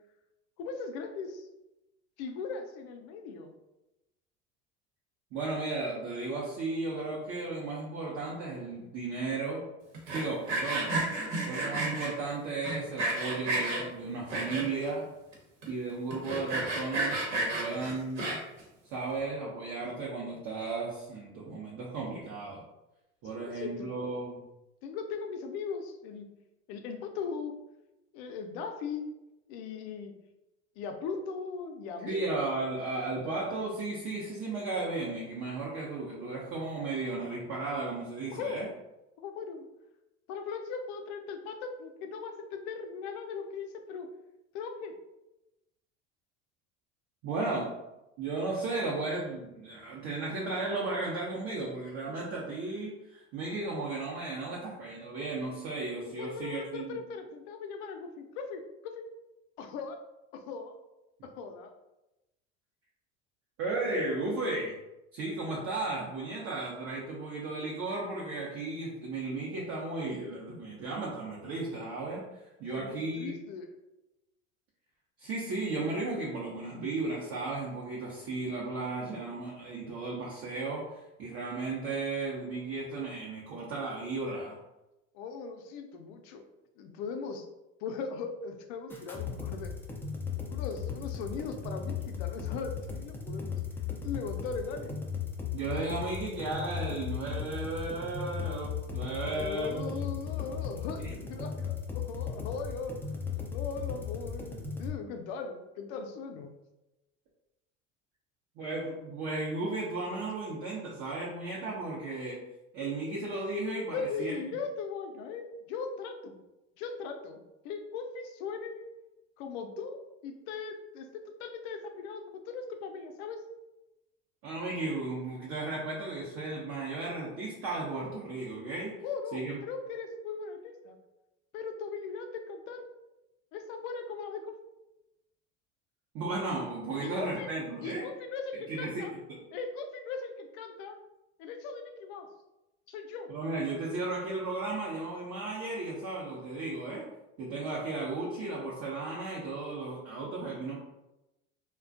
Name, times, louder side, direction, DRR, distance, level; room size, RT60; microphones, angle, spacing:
voice 1, 0.6-1.5 2.2-3.5 23.5-23.9 24.8-26.3 26.7-27.6 28.1-29.1 29.5-30.2 30.8-32.3 38.3-38.6 39.2-39.6 40.3-44.1 44.5-45.0 56.2-59.1 59.6-60.0 60.3-60.7 61.4-61.7 72.7-73.7 85.1-86.5 86.8-87.5 87.8-89.7 90.5-93.6 94.0-95.0 99.3-103.0 103.5-106.5 113.9-116.4 116.8-118.8 119.4-123.4 129.0-131.0 131.5-132.9 133.5-134.6 137.0-137.5 137.8-139.1 139.5-141.0 141.4-142.3 142.9-143.3, left 5 dB, 60° left, 5 dB, 0.5 m, -39 dB
voice 2, 5.3-9.7 10.1-10.9 11.4-15.1 15.7-18.3 18.8-22.6 23.2-24.4 32.0-38.7 47.2-47.7 48.2-57.0 63.6-64.8 65.1-73.3 75.2-84.6 95.5-99.9 101.0-101.2 108.6-112.4 112.7-114.4 124.4-128.9 129.3-129.6 136.1-138.1 138.7-139.4 143.3-147.1 147.4-150.8, right 3 dB, 50° right, -5 dB, 0.7 m, -35 dB
Sawing, 9.9-12.1 12.6-13.8 14.3-14.9 15.3-15.4 15.6-15.7 16.1-18.6, right 2 dB, 75° right, 1.0 m, -31 dB
sound 1, 88.9-104.9, left 6 dB, 5° left, 0.3 m, -36 dB
2.4 x 2.2 x 2.5 m, 0.96 s
hypercardioid pair, 80°, 37 cm